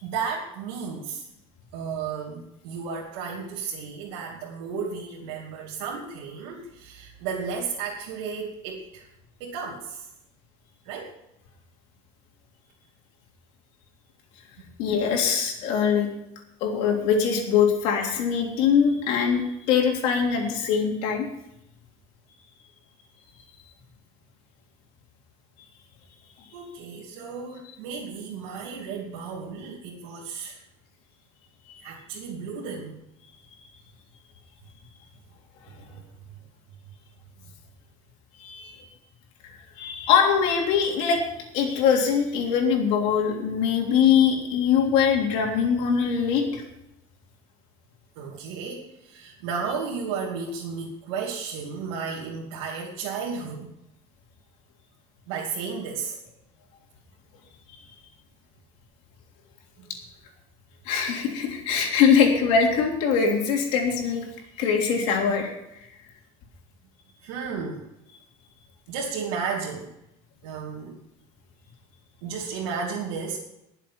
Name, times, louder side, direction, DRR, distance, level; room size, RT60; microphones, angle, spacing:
voice 1, 0.0-1.3 1.7-9.1 9.4-10.1 10.8-11.1 26.5-30.6 31.8-33.0 48.2-53.7 55.3-56.2 59.8-59.9 65.3-65.4 67.2-67.9 68.9-69.9 70.4-71.0 72.2-73.4, right 5 dB, 80° right, -4 dB, 2.7 m, -33 dB
voice 2, 14.8-16.1 16.6-21.3 38.3-38.8 39.4-41.2 41.5-46.6 60.8-64.3 64.6-65.5, left 7 dB, 55° left, 1 dB, 3.3 m, -22 dB
20.5 x 7.4 x 5.7 m, 0.83 s
cardioid pair, 175°, 13 cm